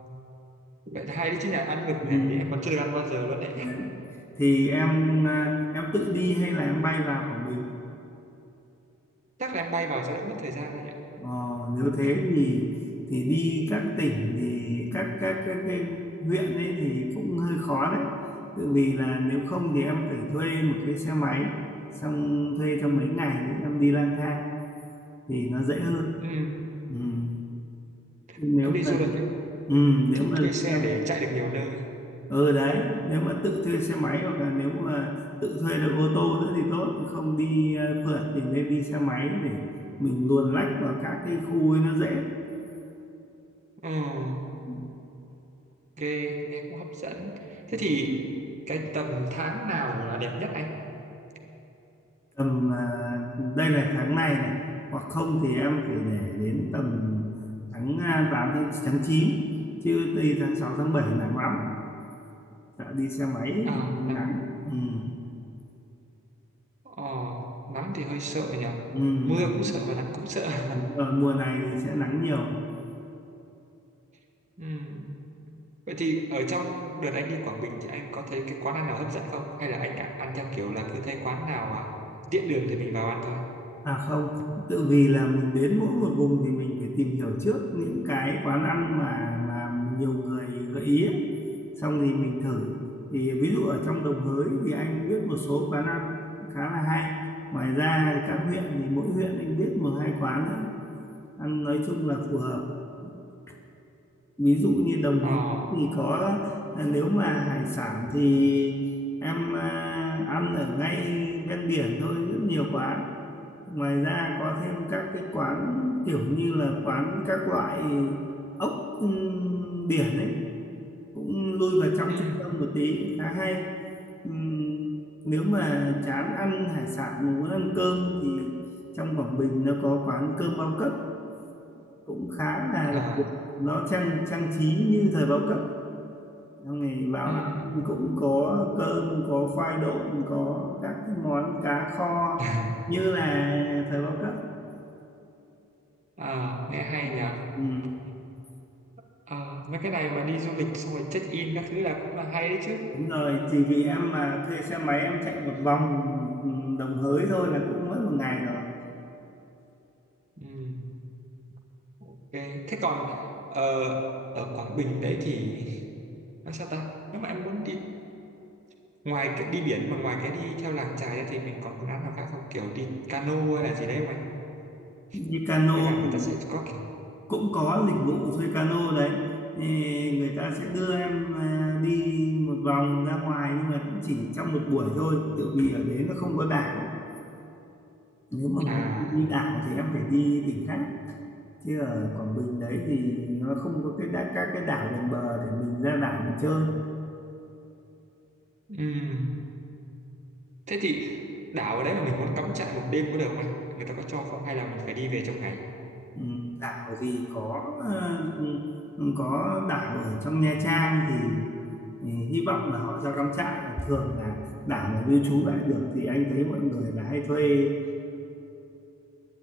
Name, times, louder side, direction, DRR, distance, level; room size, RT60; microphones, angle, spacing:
voice 1, 0.9-3.7 9.4-10.9 25.8-25.9 26.2-26.7 28.3-29.3 30.1-31.9 43.8-44.4 46.0-48.2 48.7-50.7 63.6-64.3 66.8-68.8 69.2-70.9 74.6-75.2 75.9-81.9 82.3-83.5 105.2-105.7 122.1-122.5 132.9-133.2 137.2-137.8 142.4-142.7 146.2-147.4 149.3-152.8 160.4-160.9 162.0-164.0 164.3-165.8 166.4-167.8 169.0-174.3 175.1-175.2 175.8-176.8 188.7-189.2 198.7-199.4 200.7-201.2 201.5-205.6, right 1 dB, 35° right, 3 dB, 1.3 m, -30 dB
voice 2, 2.1-2.5 3.6-3.9 4.4-7.7 11.2-12.7 13.1-18.1 18.6-21.6 22.0-24.5 25.3-26.1 26.9-27.4 28.4-29.1 29.7-30.9 32.3-35.1 35.4-39.6 40.0-42.3 44.7-44.9 47.7-47.9 52.4-54.6 54.9-57.3 57.7-59.4 59.8-61.7 62.8-65.1 68.9-69.7 70.7-72.6 83.8-91.2 91.8-92.8 93.1-96.2 96.4-97.2 97.5-100.7 101.4-102.7 103.0-103.1 104.4-105.4 105.7-108.8 109.2-113.1 113.7-118.2 118.6-120.4 121.1-123.7 124.2-124.8 125.2-128.5 128.9-131.0 132.1-133.0 133.6-135.7 136.6-142.4 142.9-144.4 147.0-147.2 147.6-148.0 152.9-158.7 175.1-176.3 177.3-179.2 179.6-186.9 188.3-190.9 191.6-196.7 206.2-208.6 209.0-211.5 212.0-214.4 214.6-217.7, equal, 10° left, 2 dB, 0.8 m, -26 dB
10.5 x 9.9 x 9.7 m, 3.0 s
head